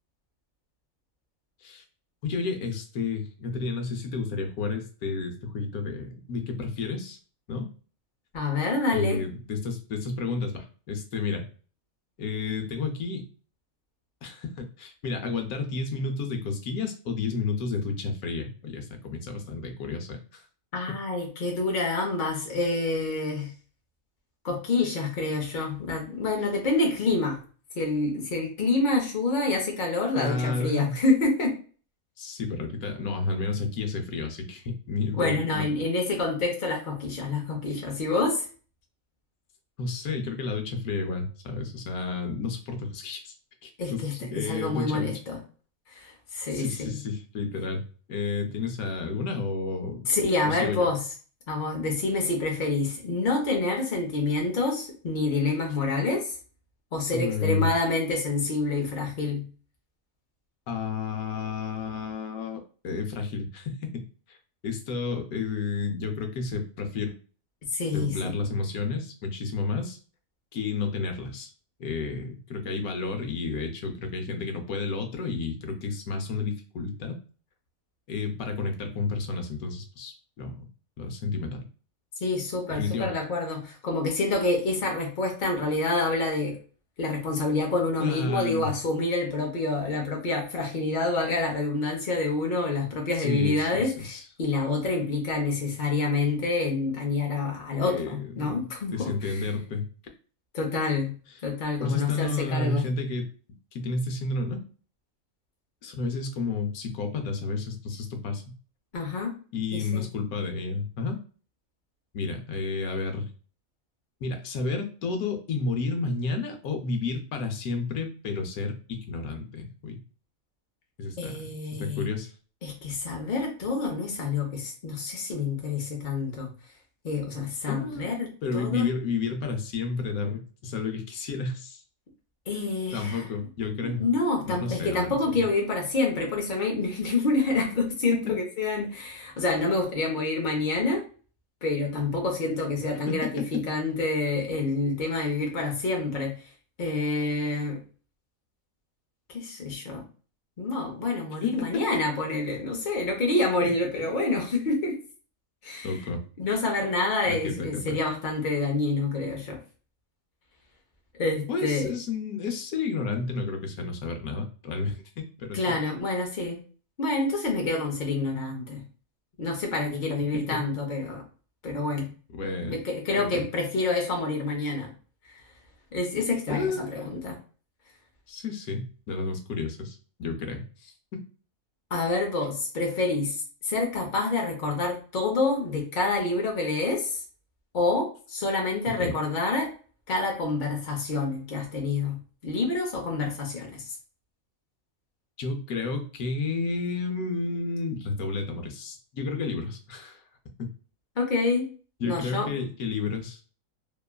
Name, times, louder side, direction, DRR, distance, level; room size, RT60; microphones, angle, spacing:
voice 1, 2.2-7.2 7.5-7.7 8.9-11.5 12.2-13.2 14.2-20.4 30.1-31.0 32.2-35.7 39.8-43.3 43.6-45.2 46.5-47.8 48.1-50.1 50.4-50.9 57.1-57.8 60.7-63.8 64.3-64.4 64.6-67.1 67.9-70.0 70.5-71.5 71.8-77.2 78.1-80.6 81.0-81.6 82.7-83.2 88.0-88.7 93.2-94.2 97.8-99.8 101.8-103.3 103.7-104.6 105.8-108.4 109.5-111.2 112.1-113.3 114.2-120.0 121.0-122.3 127.7-128.1 128.4-131.8 132.9-134.0 134.5-135.4 138.3-138.4 143.1-143.6 151.4-151.7 153.6-153.7 155.8-156.2 157.3-158.0 161.5-165.8 172.3-172.8 173.2-173.4 176.5-176.9 178.3-180.9 189.0-189.1 195.4-200.2 200.6-200.7 202.0-203.4, left 4 dB, 85° left, 5 dB, 1.1 m, -31 dB
voice 2, 8.3-9.2 20.7-23.5 24.4-27.4 27.7-31.5 35.1-38.5 43.8-45.4 45.9-47.0 50.1-51.0 51.5-56.3 56.9-59.4 67.7-68.3 82.2-86.6 87.0-99.4 100.5-101.1 101.4-102.9 108.9-109.4 109.7-110.0 121.2-122.1 122.6-126.5 127.0-128.9 132.5-133.5 134.0-141.0 141.6-146.3 146.8-147.8 149.3-150.0 150.6-155.0 155.6-156.0 156.4-159.6 161.2-161.9 165.5-166.6 167.0-168.8 169.4-171.2 171.6-172.1 172.6-174.9 175.2-175.4 175.9-177.4 181.9-187.2 187.7-189.7 190.1-193.9 201.2-201.7 202.0-202.6, left 3 dB, 55° left, 1 dB, 0.5 m, -27 dB
2.9 x 2.3 x 2.2 m, 0.38 s
omnidirectional pair, 1.5 m